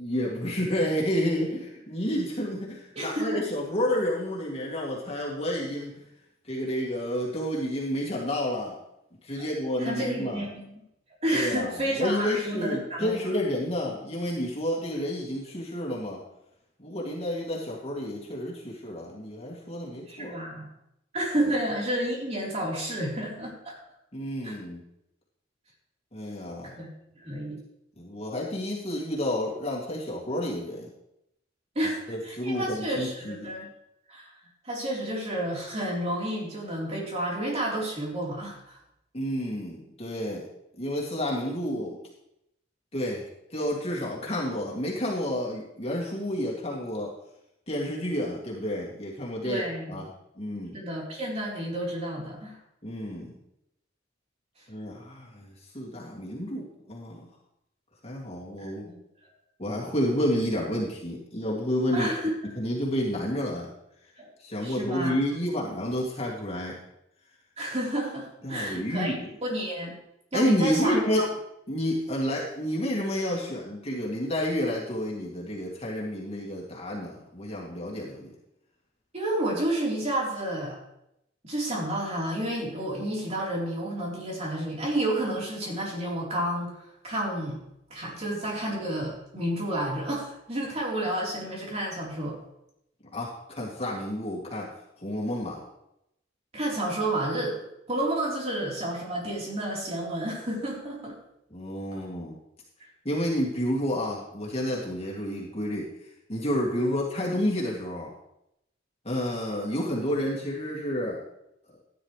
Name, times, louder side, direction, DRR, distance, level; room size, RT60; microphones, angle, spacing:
voice 1, 0.0-6.0 6.4-8.8 9.2-10.4 11.3-16.2 16.8-20.3 24.1-24.8 26.1-26.7 28.0-30.9 32.1-33.5 39.1-40.5 40.8-42.0 42.9-43.3 43.5-47.1 47.7-50.1 50.4-50.8 52.8-53.3 54.7-57.3 58.0-58.9 59.6-62.1 62.4-63.7 64.4-66.8 68.4-69.3 70.3-71.3 71.7-78.3 93.1-94.7 95.0-95.6 101.5-102.4 103.0-105.9 106.3-108.1 109.0-111.2, equal, 35° left, -4 dB, 2.5 m, -30 dB
voice 2, 3.0-3.4 9.3-9.5 9.8-10.8 11.2-13.1 20.1-20.6 21.1-23.8 24.4-24.6 26.6-26.9 27.2-27.6 31.8-33.7 34.1-34.3 34.6-38.8 49.4-50.0 50.7-52.6 58.6-59.0 61.9-62.3 64.2-64.3 64.6-65.2 67.6-69.1 69.4-70.0 70.3-70.9 79.1-80.8 81.4-87.6 87.9-92.4 96.5-101.2 106.8-107.0, right 1 dB, 35° right, -3 dB, 3.9 m, -30 dB
14.5 x 10.5 x 3.3 m, 0.80 s
head